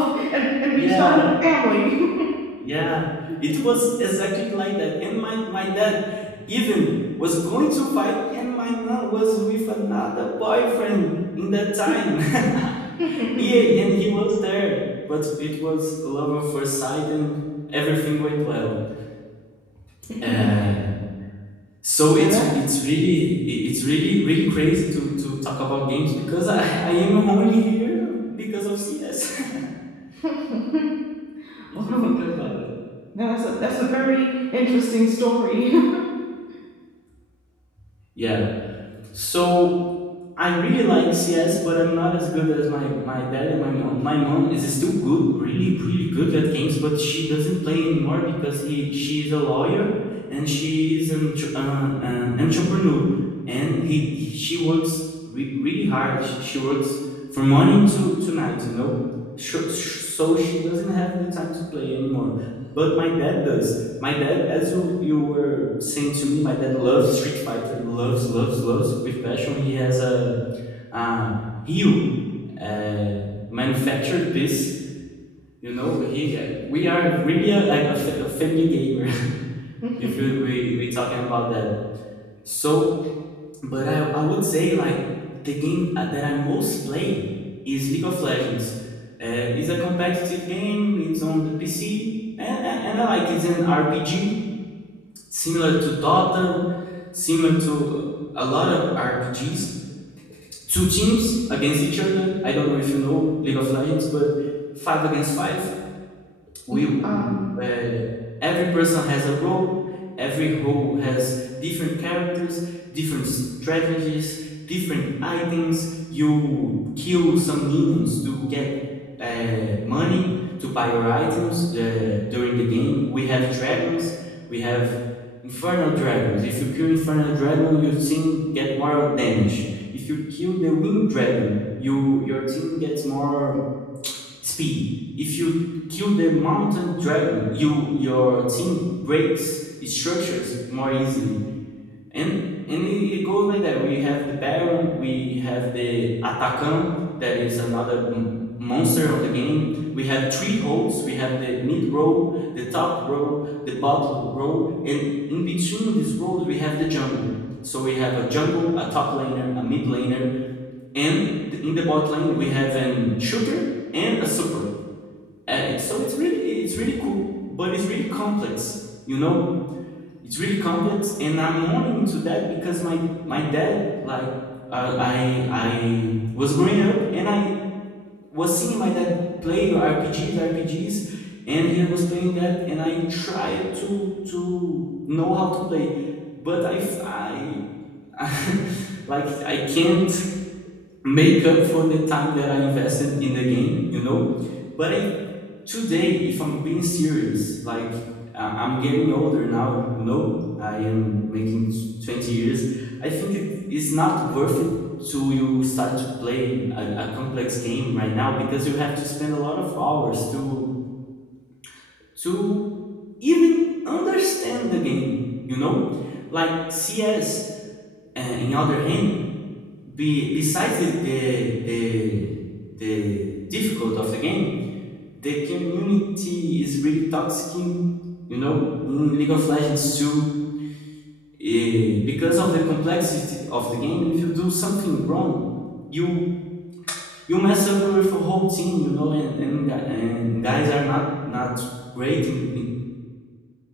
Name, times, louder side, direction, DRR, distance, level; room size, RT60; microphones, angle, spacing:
voice 1, 0.0-2.3 3.4-3.6 11.9-12.0 13.0-13.7 20.1-20.7 22.2-22.4 30.2-30.9 31.4-32.5 33.1-36.1 79.8-80.1 106.7-107.4, equal, 15° right, -6 dB, 1.4 m, -21 dB
voice 2, 0.7-1.2 2.6-3.1 3.4-6.9 7.2-12.7 13.0-14.8 15.1-17.4 17.7-18.7 20.2-20.9 21.8-29.7 31.7-32.7 38.2-38.5 39.1-39.7 40.4-49.9 50.3-53.0 53.5-55.0 55.3-57.0 57.3-58.9 59.4-62.3 62.7-63.7 64.0-70.3 70.9-71.4 71.7-72.0 72.6-74.7 75.6-79.3 80.0-81.7 82.5-82.9 83.6-85.0 85.4-87.2 87.7-88.7 89.2-94.3 95.3-96.6 97.1-98.0 98.3-99.7 100.7-104.3 104.8-105.7 106.7-108.0 108.4-109.7 110.2-111.3 111.6-112.6 112.9-114.3 114.7-115.8 116.1-118.7 119.2-120.3 120.6-124.1 124.5-124.9 125.4-133.6 134.0-134.2 134.4-134.8 135.2-135.5 135.9-141.4 142.1-142.3 142.7-146.9 147.2-148.2 148.6-149.7 149.9-152.2 152.5-153.4 153.6-155.0 155.3-157.3 157.6-160.3 160.9-163.6 163.9-164.7 165.5-167.2 167.5-168.7 169.1-169.4 170.2-174.3 174.7-177.5 178.3-185.9 186.4-187.6 188.2-190.2 191.0-194.2 194.7-195.0 195.7-197.9 198.3-200.3 200.6-204.7 205.0-210.7 212.2-212.6 213.2-215.1 215.5-215.8 216.3-217.4 218.2-219.1 219.9-222.3 222.7-224.5 225.2-227.8 228.3-230.3 231.4-235.4 235.9-236.2 237.3-241.7 242.0-242.6, equal, 10° left, -8 dB, 3.6 m, -22 dB
16.5 x 7.7 x 3.8 m, 1.5 s
head